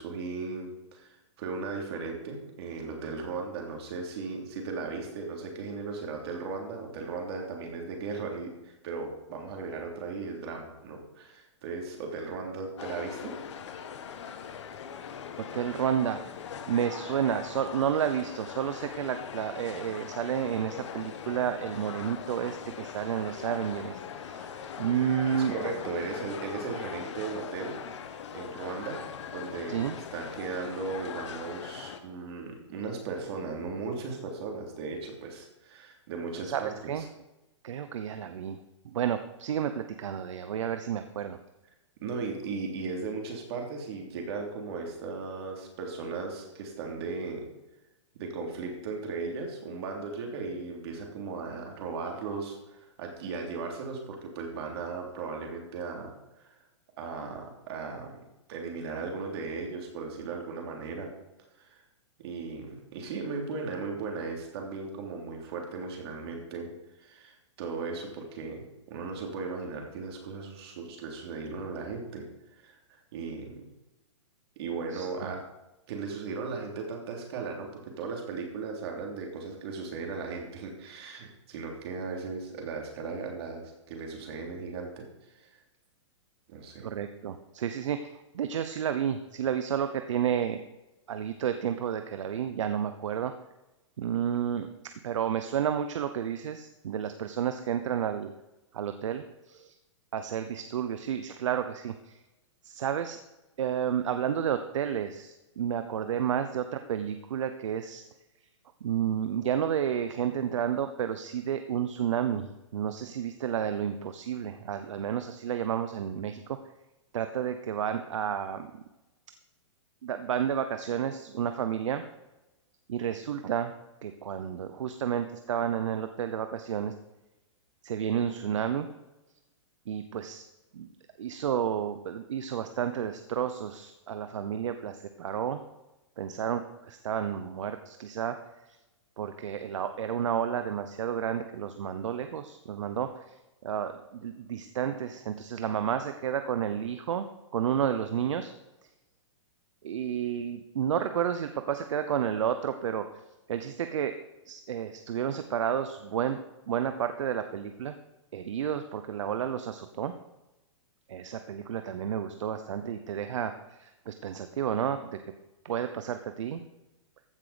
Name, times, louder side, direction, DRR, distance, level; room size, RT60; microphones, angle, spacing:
voice 1, 0.0-13.4 25.3-27.8 28.3-29.0 29.3-36.7 37.0-37.1 42.0-47.5 48.1-56.1 56.4-56.5 57.0-58.2 58.5-61.1 61.6-61.8 62.2-66.7 67.0-73.6 74.5-75.4 75.9-85.6 86.5-86.9, right 4 dB, 55° right, 1 dB, 3.3 m, -37 dB
sound 1, 12.8-32.0, left 7 dB, 65° left, 1.2 m, -41 dB
voice 2, 15.4-16.2 16.7-24.5 24.8-25.5 29.7-30.0 36.5-37.0 37.6-38.6 38.8-41.4 74.9-75.4 86.8-90.6 91.1-93.3 94.0-94.7 95.0-98.3 98.7-99.7 100.1-102.2 102.6-103.2 103.6-108.0 108.8-116.6 117.1-118.7 120.0-122.0 122.9-123.7 124.0-126.9 127.8-128.9 129.9-130.4 130.7-130.9 131.2-135.6 136.2-138.4 139.2-143.4 143.6-148.5 149.8-153.1 153.5-154.1 154.5-156.4 156.7-158.0 158.3-160.1 161.1-165.2 165.6-166.6, right 9 dB, 75° right, 9 dB, 0.8 m, -31 dB
15.0 x 6.0 x 5.1 m, 1.0 s
hypercardioid pair, 130°, 16 cm